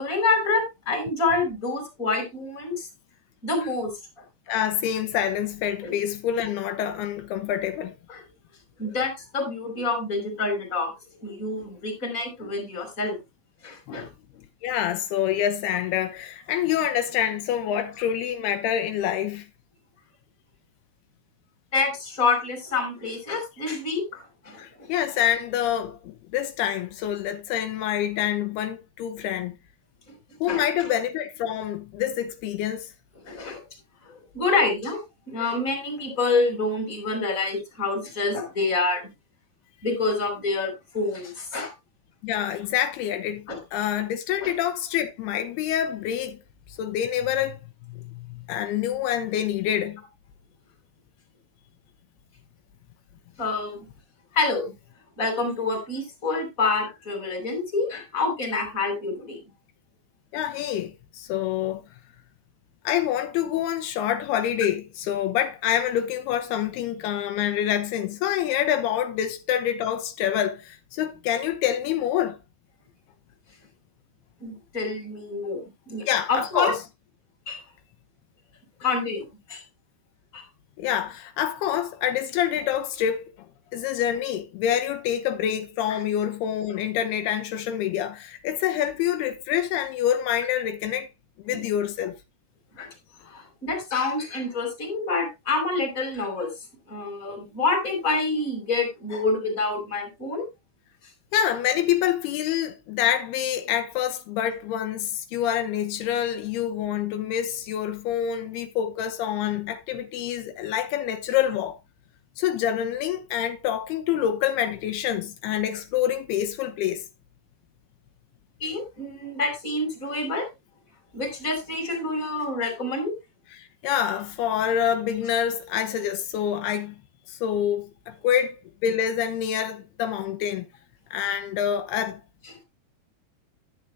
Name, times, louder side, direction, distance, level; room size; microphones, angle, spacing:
voice 1, 0.0-2.9 3.4-3.9 5.8-5.9 8.1-8.2 8.8-10.9 11.2-13.2 13.6-14.1 21.7-24.9 30.1-30.2 30.5-30.6 33.2-33.6 34.1-35.0 35.3-39.1 39.8-41.7 43.5-43.6 44.4-44.5 53.4-53.9 54.3-54.7 55.2-59.4 74.4-76.7 77.5-77.6 78.8-79.6 80.3-80.4 85.9-86.0 92.7-92.9 93.2-96.5 96.9-100.5 118.6-120.5 121.1-123.1, left 3 dB, 20° left, 3.2 m, -27 dB
voice 2, 4.5-7.9 13.9-14.1 14.6-19.5 24.6-29.6 30.4-32.9 42.2-46.4 46.8-47.6 47.9-50.0 60.3-61.8 62.8-72.4 76.1-76.8 80.8-83.5 83.7-91.1 91.4-92.2 101.3-111.8 112.4-117.0 123.5-127.0 127.3-128.6 128.8-130.7 131.1-132.2, left 10 dB, 85° left, 2.8 m, -26 dB
11.5 x 8.1 x 2.7 m
omnidirectional pair, 4.6 m